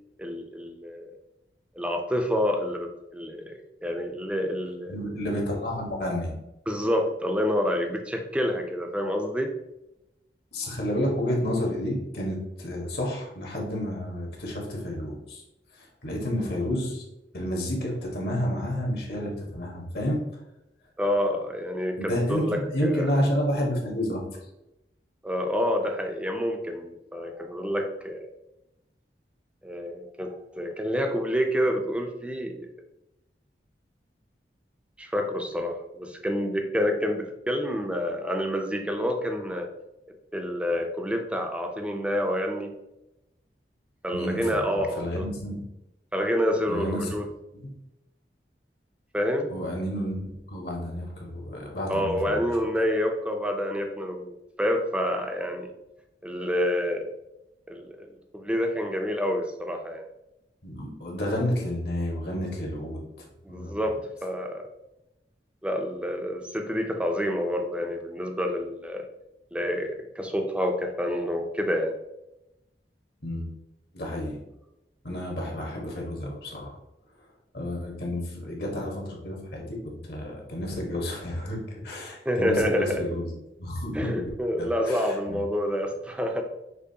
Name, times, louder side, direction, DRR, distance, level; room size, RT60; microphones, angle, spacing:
voice 1, 0.2-1.1 1.7-4.9 6.7-9.5 21.0-23.1 25.2-28.3 29.6-32.7 35.0-39.7 40.3-42.7 44.0-45.2 46.1-47.3 49.1-49.5 51.9-54.3 54.6-55.7 56.2-57.1 57.7-58.1 58.3-60.1 63.4-64.7 65.6-69.1 69.5-72.0 82.3-83.0 83.9-86.4, equal, 5° right, 4 dB, 0.4 m, -28 dB
voice 2, 4.9-6.3 10.5-15.4 15.7-17.0 17.3-20.2 22.0-24.2 44.1-45.6 46.7-47.1 47.5-47.7 49.5-52.5 60.6-63.0 63.5-63.9 73.2-73.5 73.9-74.4 75.0-76.8 77.5-84.2 84.6-85.4, equal, 65° left, -1 dB, 1.3 m, -30 dB
6.1 x 3.0 x 2.8 m, 0.90 s
head